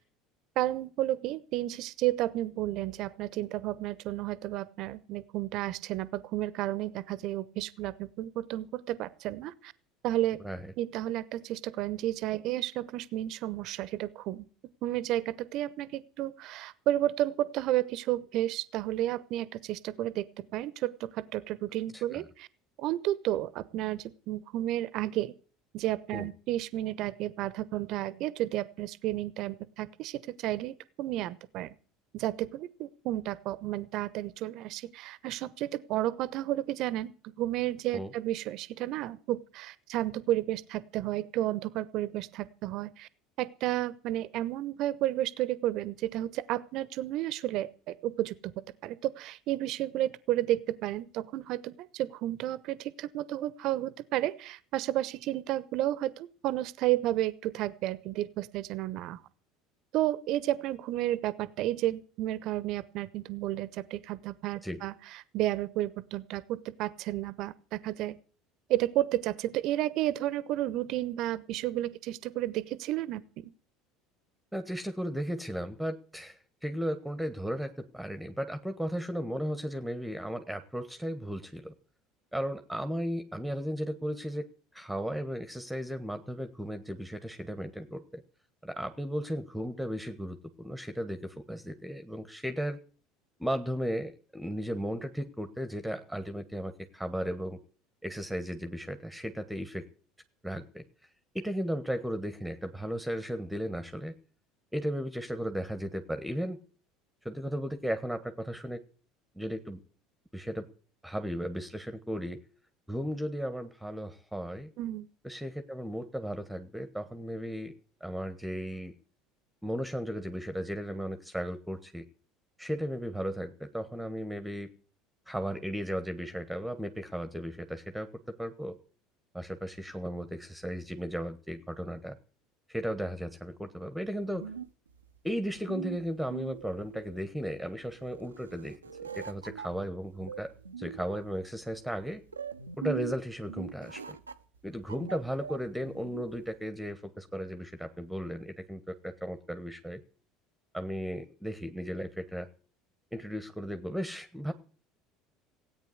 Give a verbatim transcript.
কারণ হলো কি, দিন শেষে যেহেতু আপনি বললেন যে আপনার চিন্তাভাবনার জন্য হয়তোবা আপনার মানে ঘুমটা আসছে না বা ঘুমের কারণেই দেখা যায় এই অভ্যাসগুলো আপনি পরিবর্তন করতে পারছেন না। তাহলে রাইট। আপনি তাহলে একটা চেষ্টা করেন যে জায়গায় আসলে আপনার মেইন সমস্যা সেটা ঘুম। ঘুমের জায়গাটাতেই আপনাকে একটু পরিবর্তন করতে হবে কিছু অভ্যেস। তাহলে আপনি একটা চেষ্টা করে দেখতে পারেন ছোট্টখাট্ট একটা রুটিন আচ্ছা। করে অন্তত আপনার যে ঘুমের আগে যে আপনার হুম, ত্রিশ মিনিট আগে বা আধা ঘন্টা আগে যদি আপনার স্ক্রিনিং টাইমটা থাকে সেটা চাইলে একটু কমিয়ে আনতে পারেন। যাতে করে একটু ঘুমটা ক মানে তাড়াতাড়ি চলে আসে। আর সবচাইতে বড় কথা হলো কি জানেন? ঘুমের যে হুম। একটা বিষয় সেটা না খুব শান্ত পরিবেশ থাকতে হয়, একটু অন্ধকার পরিবেশ থাকতে হয়। একটা মানে এমনভাবে পরিবেশ তৈরি করবেন যেটা হচ্ছে আপনার জন্যই আসলে এ উপযুক্ত হতে পারে। তো এই বিষয়গুলো একটু করে দেখতে পারেন। তখন হয়তোবা যে ঘুমটাও আপনার ঠিকঠাক মতো হ হ হতে পারে। পাশাপাশি চিন্তাগুলোও হয়তো ক্ষণস্থায়ীভাবে একটু থাকবে আরকি, দীর্ঘস্থায়ী যেন না হয়। তো এই যে আপনার ঘুমের ব্যাপারটা, এই যে ঘুমের কারণে আপনার কিন্তু বললেন যে আপনি খাদ্যাভ্যাস জি। বা ব্যায়ামের পরিবর্তনটা করতে পারছেন না বা দেখা যায় এটা করতে চাচ্ছেন। তো এর আগে এ ধরনের কোনো রুটিন বা বিষয়গুলো কি চেষ্টা করে দেখেছিলেন আপনি? না চেষ্টা করে দেখেছিলাম বাট সেগুলো কোনটাই ধরে রাখতে পারিনি। বাট আপনার কথা শুনে মনে হচ্ছে যে মেবি আমার অ্যাপ্রোচ টাই ভুল ছিল। কারণ আমাই আমি এতদিন যেটা করেছি যে খাওয়া এবং এক্সারসাইজ এর মাধ্যমে ঘুমের যে বিষয়টা সেটা মেইনটেইন করতে। বাট আপনি বলছেন ঘুমটা বেশি গুরুত্বপূর্ণ সেটার দিকে ফোকাস দিতে এবং সেটার মাধ্যমে নিজের মনটা ঠিক করতে যেটা আল্টিমেটলি আমাকে খাবার এবং এক্সারসাইজ এর যে বিষয়টা সেটাতে ইফেক্ট রাখবে। এটা কিন্তু আমি ট্রাই করে দেখিনি। একটা ভালো সাজেশন দিলেন আসলে। এটা মেবি চেষ্টা করে দেখা যেতে পারে। ইভেন সত্যি কথা বলতে কি এখন আপনার কথা শুনে যদি একটু বিষয়টা ভাবি বা বিশ্লেষণ করি, ঘুম যদি আমার ভালো হয়, হুম, তো সেক্ষেত্রে আমার মুডটা ভালো থাকবে। তখন মেবি আমার যেই মনোসংযোগের যে বিষয়টা, যেটা নিয়ে আমি অনেক স্ট্রাগল করছি, সেটা মেবি ভালো থাকবে। তখন আমি মেবি খাবার এড়িয়ে যাওয়ার যে বিষয়টা বা মেপে খাওয়ার যে বিষয়টা, সেটাও করতে পারবো। পাশাপাশি সময় মতো এক্সারসাইজ, জিমে যাওয়ার যে ঘটনাটা, সেটাও দেখা যাচ্ছে আমি করতে পারবো। এটা কিন্তু এই দৃষ্টিকোণ থেকে কিন্তু আমি আমার প্রবলেমটাকে দেখি নাই। আমি সবসময় উল্টোটা দেখেছি। যেটা হচ্ছে খাওয়া এবং ঘুমটা সরি খাওয়া এবং এক্সারসাইজটা আগে, ওটার রেজাল্ট হিসেবে ঘুমটা আসবে। কিন্তু ঘুমটা ভালো করে দেন অন্য দুই টাকে যে ফোকাস করার যে বিষয়টা আপনি বললেন, এটা কিন্তু একটা চমৎকার বিষয়। আমি দেখি নিজের লাইফে এটা ইন্ট্রোডিউস করে দেখব। বেশ ভা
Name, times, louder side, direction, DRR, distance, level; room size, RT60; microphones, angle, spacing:
voice 1, 0.6-9.7 10.0-10.4 10.8-14.5 14.8-22.5 22.8-25.3 25.7-31.7 32.1-43.1 43.4-48.4 48.8-59.2 59.9-68.2 68.7-73.5 114.8-115.1, right 14 dB, 50° right, 18 dB, 1.0 m, -32 dB
voice 2, 74.5-81.7 82.3-84.5 84.7-88.2 88.6-92.8 93.4-97.6 98.0-99.9 100.4-100.8 101.3-104.1 104.7-106.6 107.2-108.8 109.4-109.8 110.3-110.7 111.0-112.4 112.9-114.7 115.2-117.7 118.0-118.9 119.6-122.0 122.6-124.7 125.3-128.1 128.4-128.8 129.3-132.2 132.7-134.5 135.2-140.5 140.8-142.2 142.8-144.1 144.6-150.0 150.7-152.5 153.1-154.5, equal, ahead, 10 dB, 1.5 m, -35 dB
sound 1, 134.0-146.5, right 7 dB, 85° right, 0.8 m, -42 dB
17.5 x 9.0 x 8.0 m, 0.41 s
figure-of-eight pair, 65°, 0 cm